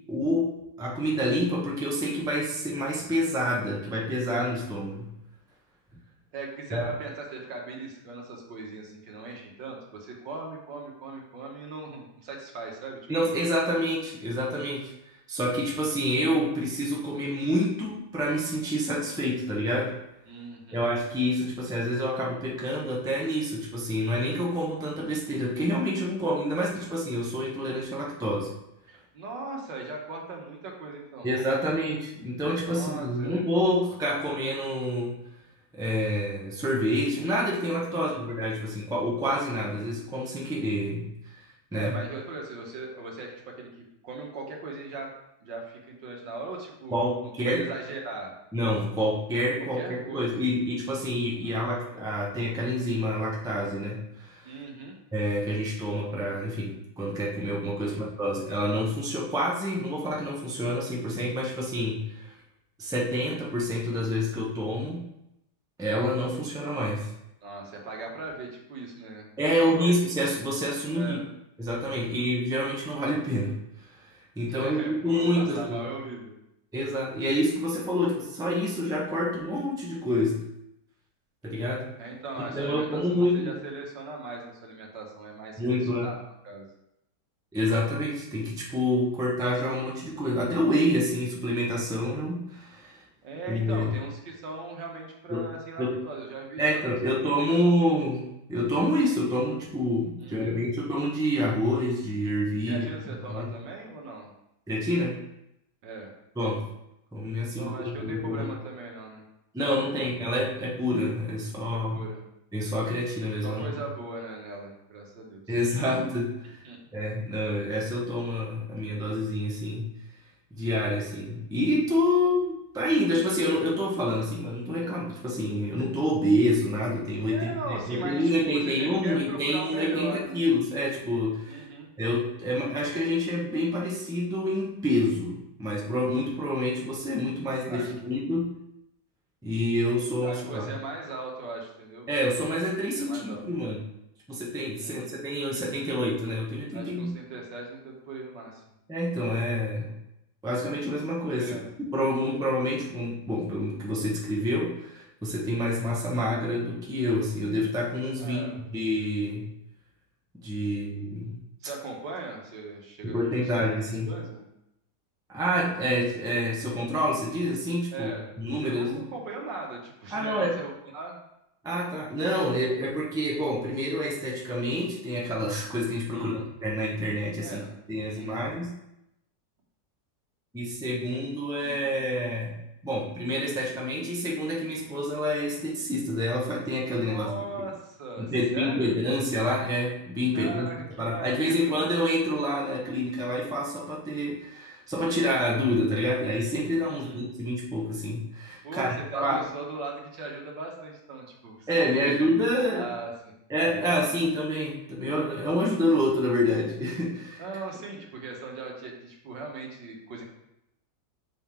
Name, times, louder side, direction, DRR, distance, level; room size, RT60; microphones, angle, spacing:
voice 1, 0.1-5.1 6.7-6.9 13.1-14.9 15.3-19.9 20.7-28.5 31.2-35.2 35.7-41.4 41.7-41.9 46.9-47.7 48.5-54.6 55.1-62.3 62.8-65.0 65.8-67.1 69.4-71.2 71.6-73.6 73.9-74.1 74.4-75.9 76.7-80.4 81.4-81.9 82.5-83.6 85.6-86.1 87.5-93.0 93.5-94.0 95.3-95.5 95.8-95.9 96.6-102.9 103.3-103.5 104.7-105.2 106.4-106.7 107.1-108.5 109.5-112.0 112.5-113.6 115.5-116.6 116.9-119.9 120.5-131.7 132.0-138.5 139.4-140.7 142.1-143.8 144.3-147.1 148.9-149.9 150.4-159.5 160.4-161.4 163.0-164.1 165.3-168.1 168.4-169.0 170.1-170.6 171.6-177.6 177.9-178.7 180.5-182.6 182.8-187.3 188.2-190.7 191.0-199.4 201.7-202.9 203.5-207.4, left 1 dB, 5° right, -4 dB, 0.8 m, -28 dB
voice 2, 6.3-13.3 20.3-20.9 28.9-31.3 31.7-31.8 32.7-33.4 37.9-38.3 41.7-45.1 45.4-47.0 47.5-48.3 49.7-50.5 51.4-52.0 54.4-55.0 57.8-58.0 67.4-69.3 69.6-69.9 71.0-71.2 72.0-72.1 74.5-76.3 82.0-86.2 86.4-86.7 93.2-97.6 100.2-100.6 102.7-104.3 105.8-106.1 107.6-109.2 109.6-110.1 111.7-112.2 113.4-115.4 116.6-116.8 127.3-130.4 131.5-131.9 137.7-137.9 140.2-142.1 143.0-143.5 144.7-145.1 146.7-148.6 151.4-151.6 158.2-158.6 161.6-163.5 164.1-164.5 167.9-168.3 168.6-171.2 176.1-176.5 177.4-177.7 178.1-178.4 181.6-182.0 187.0-188.9 190.3-191.9 196.8-197.2 198.6-201.7 202.0-202.2 202.5-203.1 207.4-210.3, right 3 dB, 80° right, 0 dB, 1.8 m, -39 dB
7.0 x 4.4 x 3.7 m, 0.82 s
omnidirectional pair, 1.9 m